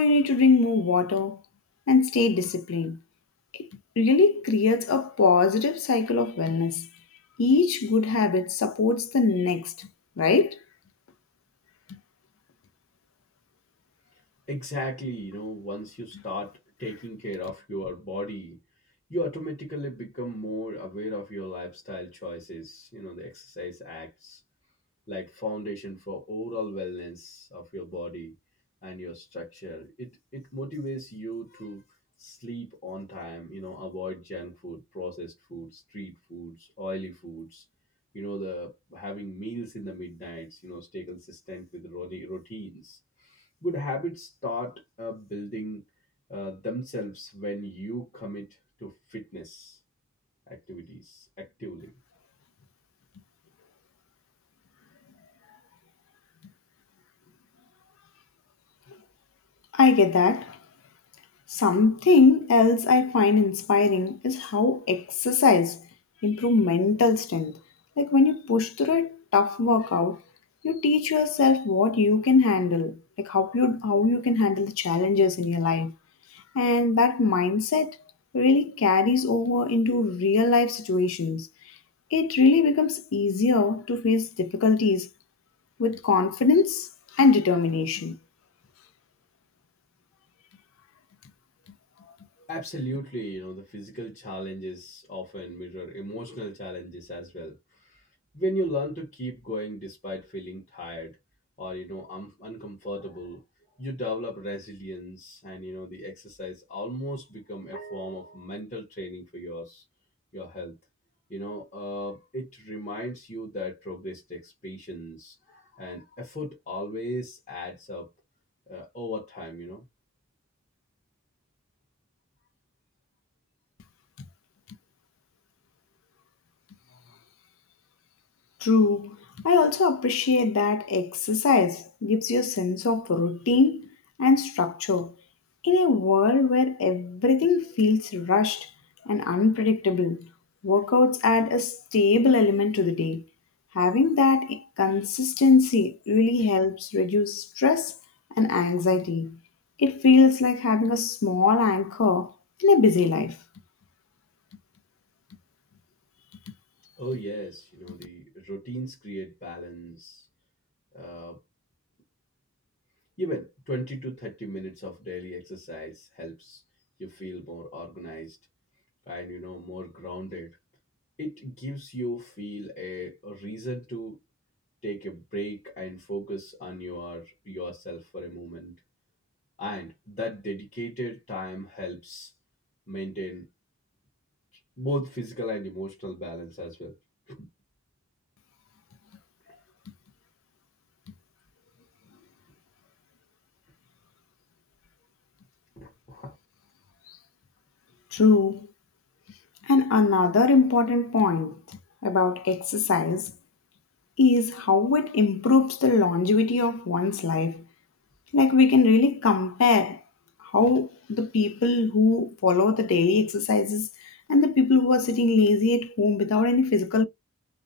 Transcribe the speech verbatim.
You need to drink more water and stay disciplined. It really creates a positive cycle of wellness. Each good habit supports the next, right? Exactly, you know, once you start taking care of your body, you automatically become more aware of your lifestyle choices. You know, the exercise acts like foundation for overall wellness of your body and your structure. It it motivates you to sleep on time, you know, avoid junk food, processed foods, street foods, oily foods, you know, the having meals in the midnights, you know, stay consistent with roti- routines. Good habits start uh, building uh, themselves when you commit to fitness activities actively. I get that. Something else I find inspiring is how exercise improve mental strength. Like when you push through a tough workout, you teach yourself what you can handle, like how you how you can handle the challenges in your life. And that mindset really carries over into real life situations. It really becomes easier to face difficulties with confidence and determination. Absolutely, you know, the physical challenges often mirror emotional challenges as well. When you learn to keep going despite feeling tired or, you know, um, uncomfortable, you develop resilience, and, you know, the exercise almost become a form of mental training for yours, your health. You know, uh, it reminds you that progress takes patience and effort always adds up uh, over time, you know. True. I also appreciate that exercise gives you a sense of routine and structure. In a world where everything feels rushed and unpredictable, workouts add a stable element to the day. Having that consistency really helps reduce stress and anxiety. It feels like having a small anchor in a busy life. Oh yes, you know, the routines create balance. Uh, Even twenty to thirty minutes of daily exercise helps you feel more organized and, you know, more grounded. It gives you feel a, a reason to take a break and focus on your yourself for a moment. And that dedicated time helps maintain both physical and emotional balance as well. True. And another important point about exercise is how it improves the longevity of one's life. Like we can really compare how the people who follow the daily exercises and the people who are sitting lazy at home without any physical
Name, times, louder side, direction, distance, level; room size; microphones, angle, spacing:
voice 1, 0.0-1.4 1.9-3.0 3.6-3.7 4.0-6.9 7.4-9.9 10.2-10.6 59.7-60.6 61.5-65.8 66.2-67.6 68.0-70.2 70.6-75.9 76.5-78.0 78.3-81.5 82.1-85.1 85.8-86.9 87.2-88.2 128.6-129.2 129.4-133.9 134.2-135.1 135.6-138.7 139.1-140.3 140.6-143.2 143.7-147.9 148.4-149.4 149.8-152.3 152.6-153.4 198.1-198.7 199.7-201.6 202.0-203.3 204.2-207.6 208.3-210.0 210.5-213.9 214.3-217.0, left 4 dB, 80° left, 0.4 m, -22 dB
voice 2, 14.5-18.6 19.1-24.4 25.1-28.3 28.8-31.8 32.2-37.6 38.1-45.8 46.3-48.5 48.8-49.8 50.5-51.9 92.5-98.1 98.3-101.2 101.6-103.4 103.8-109.8 110.3-110.8 111.3-118.1 118.7-119.8 146.4-146.5 157.0-160.3 160.9-161.4 163.2-166.6 167.0-168.4 169.1-170.5 171.2-174.2 174.8-178.7 179.6-182.3 182.9-183.4 184.8-187.0 187.3-187.5 195.8-196.4, equal, 35° left, 0.8 m, -36 dB
2.5 x 2.0 x 2.5 m
head